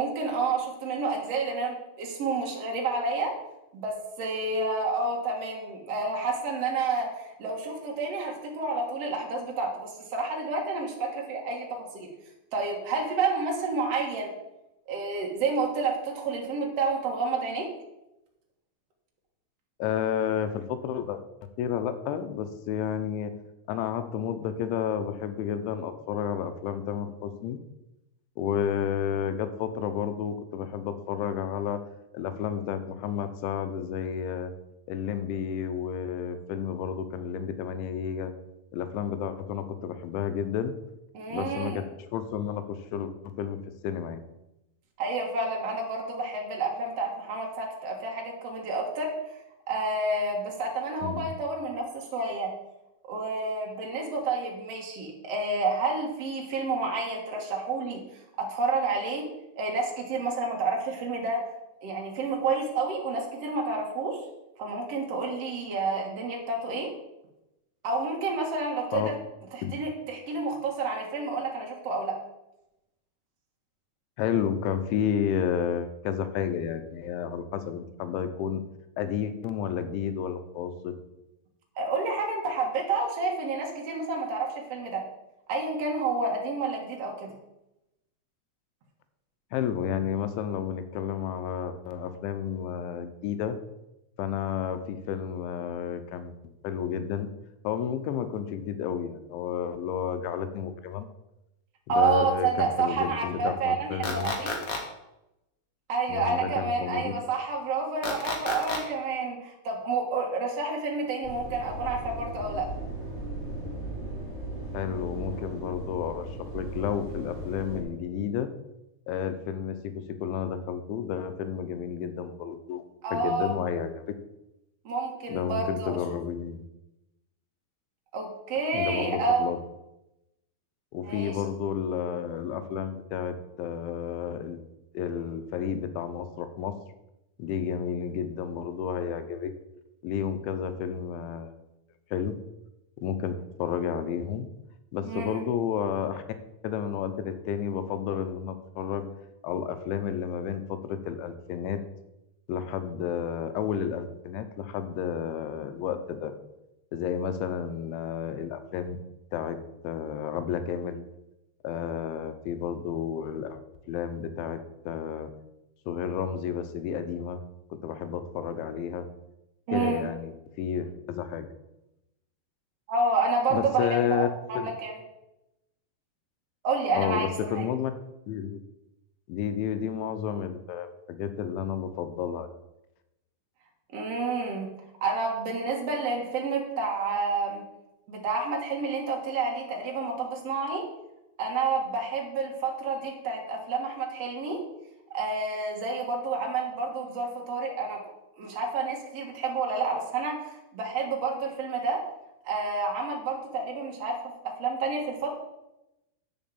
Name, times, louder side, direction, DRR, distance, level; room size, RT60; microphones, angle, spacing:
voice 1, 0.0-3.3 3.7-12.1 12.5-14.3 14.9-17.7 41.1-41.8 45.0-49.1 49.7-52.5 53.1-58.0 58.4-59.3 59.6-61.4 61.8-64.2 64.6-66.9 67.8-69.2 69.5-72.2 81.7-85.0 85.5-87.3 101.9-104.6 105.9-112.7 123.0-123.5 124.8-126.0 128.1-129.5 131.0-131.3 145.0-145.4 169.7-170.0 172.9-175.0 176.6-177.3 177.5-177.6 183.9-184.7 185.0-187.6 188.1-190.9 191.4-194.6 195.1-198.0 198.4-202.0 202.4-205.3, right 3 dB, 90° right, 0 dB, 1.4 m, -29 dB
voice 2, 19.8-21.2 21.6-23.3 23.7-27.6 28.4-31.8 32.1-34.5 34.9-38.3 38.7-40.8 41.3-41.8 42.1-44.2 51.0-51.3 68.9-69.1 69.6-69.7 74.2-78.6 79.0-80.9 89.5-93.6 94.2-96.3 96.6-97.3 97.6-101.1 101.9-104.3 106.1-107.1 114.7-116.3 116.5-118.5 119.1-124.1 125.3-126.6 128.7-129.6 130.9-134.6 134.9-136.7 137.4-139.5 140.0-141.5 142.1-142.4 143.0-144.5 144.9-146.2 146.6-149.1 149.4-151.8 152.5-156.3 156.9-159.0 159.3-159.6 159.8-161.0 161.6-163.6 163.9-164.6 164.9-165.3 165.9-167.4 167.7-169.1 169.7-171.5 173.5-174.3 174.6-174.7 176.9-177.9 178.3-178.6 179.3-182.5, left 8 dB, 80° left, 10 dB, 3.2 m, -31 dB
sound 1, 104.0-104.8 108.0-108.8, left 4 dB, 60° left, 1.8 m, -31 dB
sound 2, 111.2-117.8, right 1 dB, 15° left, 1.5 m, -37 dB
9.4 x 6.4 x 7.2 m, 0.90 s
omnidirectional pair, 5.5 m